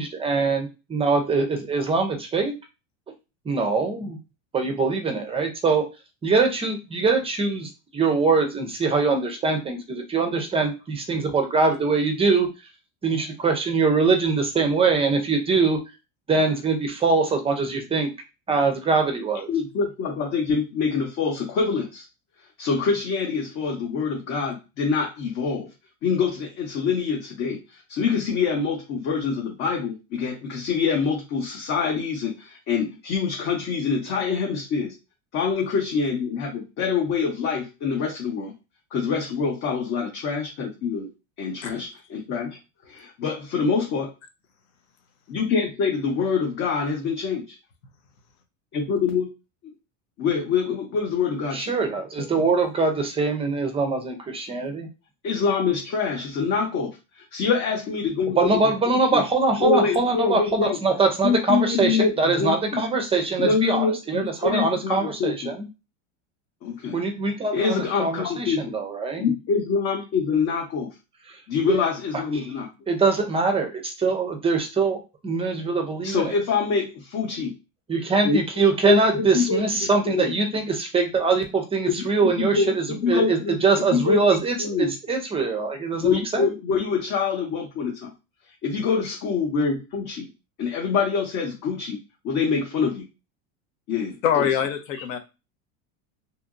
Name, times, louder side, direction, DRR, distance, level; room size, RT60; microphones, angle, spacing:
voice 1, 0.0-2.5 3.5-4.2 4.5-5.9 6.2-12.5 13.0-15.8 16.3-18.1 18.5-19.5 51.5-54.9 58.3-65.7 66.9-69.2 71.3-71.4 71.7-71.8 72.3-72.5 72.9-76.3 77.9-86.5, right 4 dB, 15° right, 5 dB, 0.4 m, -23 dB
voice 2, 19.5-22.0 22.6-25.7 26.0-34.9 35.3-38.5 38.9-41.1 41.4-42.6 42.8-44.1 45.3-47.5 48.7-49.3 50.2-51.7 55.2-58.5 58.9-59.2 59.6-60.8 61.2-62.8 63.4-65.5 66.6-67.0 67.5-68.6 69.2-70.9 71.5-72.7 76.0-77.5 78.2-78.4 78.9-80.3 81.9-84.2 84.6-84.9 86.0-88.1 88.6-90.3 90.6-92.0 92.2-93.1 93.9-94.5, left 5 dB, 40° left, 0 dB, 0.8 m, -25 dB
voice 3, 94.2-95.2, left 9 dB, 75° left, 7 dB, 0.8 m, -23 dB
2.8 x 2.5 x 2.4 m, 0.28 s
supercardioid pair, 130°, 39 cm